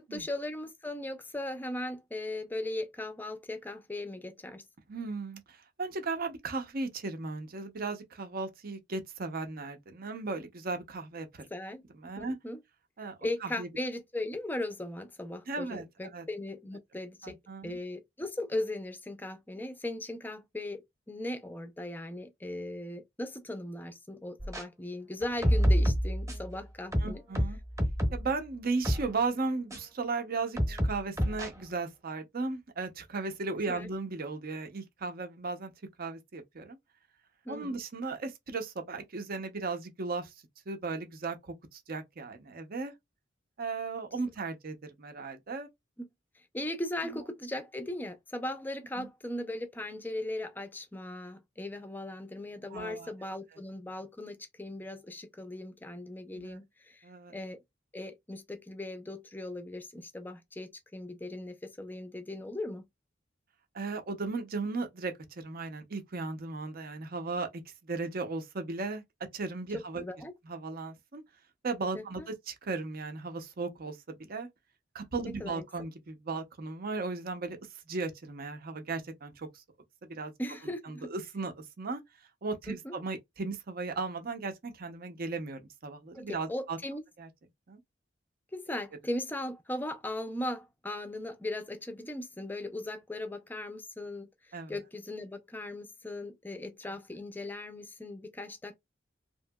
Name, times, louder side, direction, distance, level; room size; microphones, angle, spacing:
voice 1, 0.0-4.6 11.5-11.8 12.2-12.6 13.2-17.4 17.6-27.2 33.7-33.9 37.4-37.8 46.0-46.1 46.5-57.6 57.9-62.9 69.7-70.3 71.9-72.3 75.2-75.6 80.4-81.1 82.7-83.0 86.1-87.0 88.5-98.7, left 1 dB, 10° left, 0.5 m, -38 dB
voice 2, 4.9-11.5 12.0-12.4 13.0-13.1 13.4-13.7 15.5-15.8 16.1-16.2 17.2-17.8 27.0-27.6 28.1-35.7 36.0-36.8 37.5-40.3 40.7-42.9 43.6-45.7 49.0-49.1 52.7-53.1 56.3-56.6 57.0-57.4 63.7-67.5 67.8-69.0 69.3-70.0 70.5-71.2 71.6-74.5 74.9-79.6 80.0-80.3 80.8-82.0 82.4-86.8 87.2-87.3 87.7-87.8 94.5-94.8, right 3 dB, 50° right, 0.6 m, -36 dB
sound 1, 24.4-24.6 25.2-26.5 26.9-28.3 28.8-29.1 29.7-29.8 30.6-31.5, equal, 15° right, 0.9 m, -27 dB
2.9 x 2.7 x 2.2 m
head